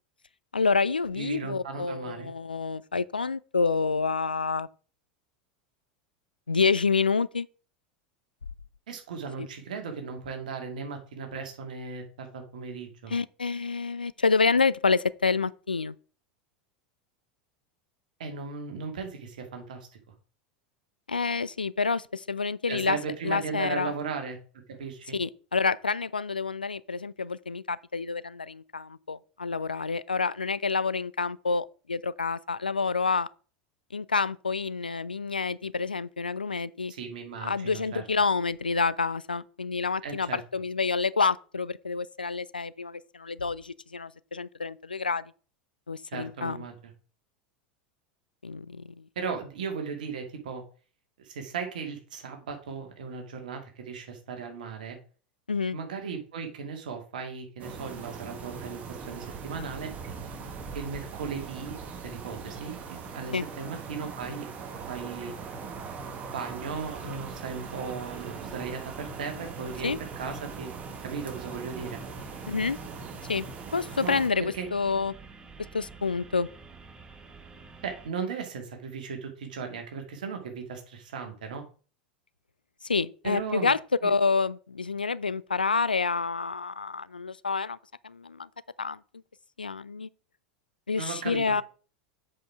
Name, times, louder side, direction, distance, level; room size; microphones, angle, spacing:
voice 1, 0.5-4.7 6.5-7.5 9.4-9.5 13.1-15.9 21.1-23.0 23.2-23.9 25.1-33.3 33.9-36.9 37.4-45.3 45.9-46.6 48.4-49.0 55.5-55.8 63.3-63.4 69.8-70.0 72.5-72.8 73.3-73.5 73.7-75.1 75.7-76.5 82.8-87.8 88.0-88.5 88.8-89.0 89.6-90.1 90.9-91.6, left 4 dB, 85° left, 0.3 m, -28 dB
voice 2, 1.2-2.3 8.9-13.2 18.2-19.9 22.7-24.4 24.7-25.2 36.9-38.0 40.0-40.4 46.1-46.7 49.2-50.6 51.2-55.0 55.7-59.9 60.7-64.5 64.9-65.3 66.0-70.7 71.0-72.0 74.0-74.1 74.4-74.7 77.8-81.6 83.2-83.7 84.0-84.1 90.9-91.6, right 5 dB, 65° right, 2.1 m, -37 dB
sound 1, 57.6-74.3, right 5 dB, 30° right, 1.6 m, -41 dB
sound 2, 66.6-78.1, right 4 dB, 15° right, 1.3 m, -49 dB
7.6 x 5.3 x 4.8 m
figure-of-eight pair, 85°, 5 cm